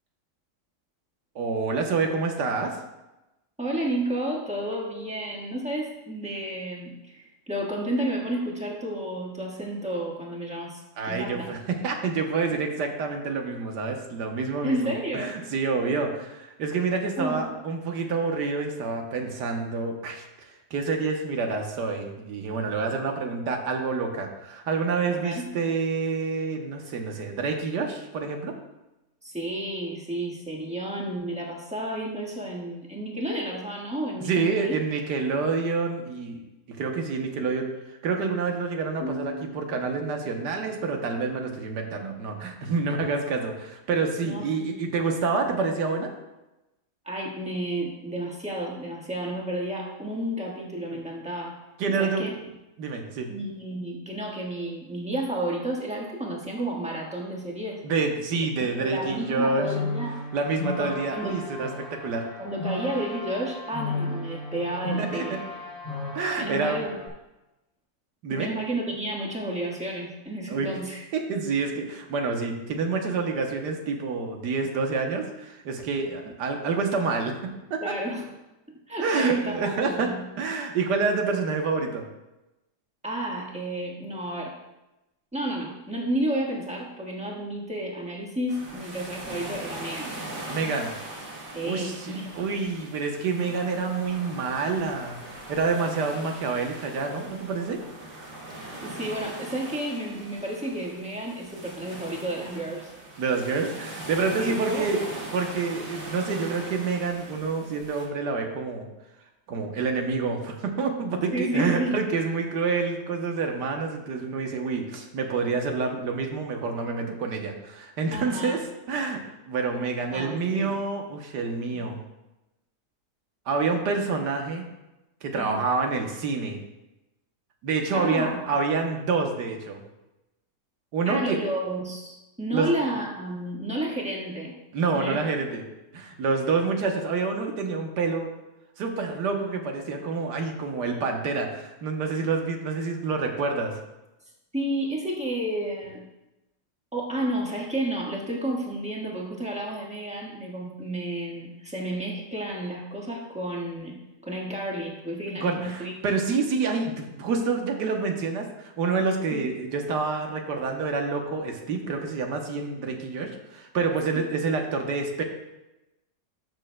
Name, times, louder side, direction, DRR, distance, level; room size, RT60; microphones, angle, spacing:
voice 1, 1.3-2.8 11.0-28.5 34.2-36.4 36.8-46.1 50.9-51.0 51.8-52.3 52.8-53.3 57.8-59.7 60.3-62.3 65.0-65.4 66.1-66.8 68.2-68.5 70.5-70.8 71.1-77.9 79.0-80.1 80.4-82.0 90.5-90.9 91.6-97.8 103.2-105.0 105.3-108.9 109.5-119.2 119.5-122.0 123.5-124.7 125.2-126.6 127.6-129.8 130.9-131.4 132.5-132.7 134.7-135.6 135.9-138.3 138.8-143.7 155.3-165.2, right 4 dB, 85° right, 3 dB, 1.6 m, -28 dB
voice 2, 3.6-10.8 11.1-11.5 14.6-15.3 17.2-17.5 25.1-25.5 29.2-34.8 44.2-44.8 47.0-51.5 51.9-52.3 53.3-57.8 58.3-60.1 60.8-61.4 62.4-65.4 66.4-67.0 68.3-71.0 77.8-78.2 78.9-80.2 83.0-84.5 85.3-90.1 91.5-92.3 98.8-102.9 104.4-104.9 111.3-112.0 118.1-118.6 120.1-120.8 125.3-125.6 127.9-128.4 131.0-134.5 134.9-135.2 144.5-146.0 146.9-154.0 154.2-155.9 159.3-159.5 164.1-164.2, right 1 dB, 5° right, -3 dB, 1.2 m, -31 dB
sound 1, 39.0-42.4, equal, 80° left, 2.6 m, -41 dB
sound 2, 59.1-67.1, left 2 dB, 55° left, 2.0 m, -34 dB
sound 3, 88.5-108.0, right 1 dB, 35° right, 1.6 m, -40 dB
13.5 x 6.3 x 2.2 m, 0.97 s
omnidirectional pair, 1.8 m